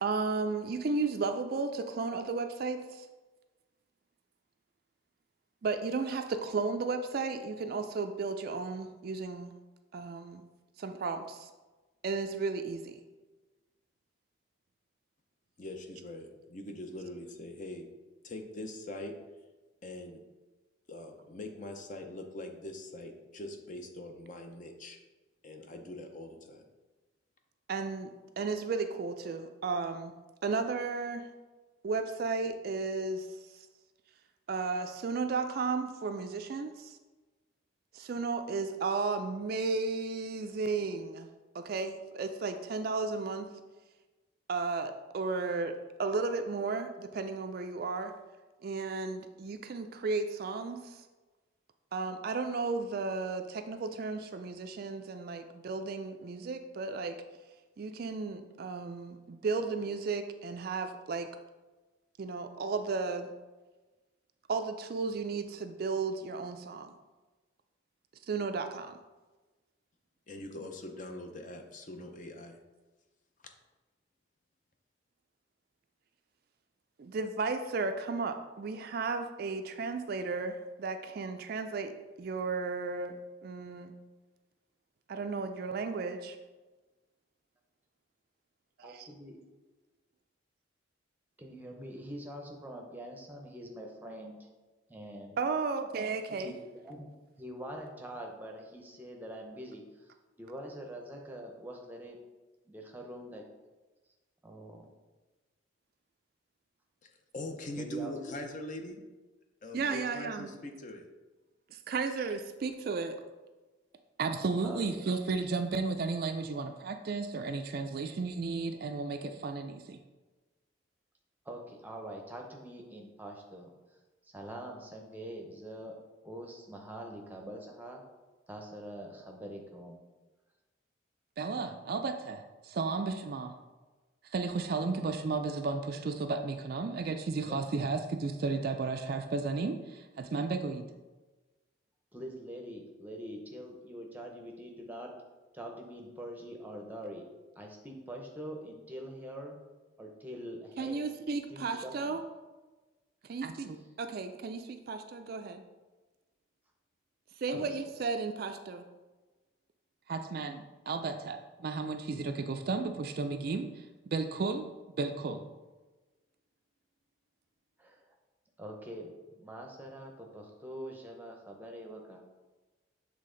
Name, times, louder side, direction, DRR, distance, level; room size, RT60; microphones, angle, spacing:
voice 1, 0.0-3.1 5.6-9.5 9.9-10.4 10.8-11.5 12.0-13.0 27.7-28.1 28.4-30.1 30.4-31.3 31.8-33.3 34.5-37.0 37.9-41.3 41.5-43.5 44.5-48.1 48.6-51.0 51.9-57.2 57.8-61.3 62.2-63.3 64.5-66.9 68.3-69.0 77.0-83.9 85.1-86.4 88.8-89.1 95.4-96.5 109.7-110.5 111.7-113.2 114.2-120.0 131.4-133.5 134.3-140.9 150.8-152.2 153.3-155.6 157.4-158.8 160.1-164.7 165.0-165.4, right 4 dB, 50° right, 7 dB, 0.3 m, -34 dB
voice 2, 15.6-17.9 18.2-19.1 19.8-20.2 20.9-25.0 25.4-26.6 70.3-72.6 73.4-73.5 107.0-109.0 109.6-111.1, left 1 dB, 40° left, 4 dB, 0.6 m, -42 dB
voice 3, 88.8-89.4 91.4-94.5 94.9-95.4 96.4-97.1 97.4-100.1 100.4-102.2 102.6-103.5 104.4-104.9 107.8-108.3 114.6-115.1 121.4-123.7 124.2-126.0 126.2-128.0 128.5-130.0 137.5-137.6 142.1-145.1 145.5-147.2 147.6-149.6 150.0-151.1 151.5-152.2 157.5-157.7 167.8-168.0 168.6-169.1 169.4-172.2, equal, 10° right, 1 dB, 0.7 m, -44 dB
7.4 x 3.4 x 3.8 m, 1.2 s
head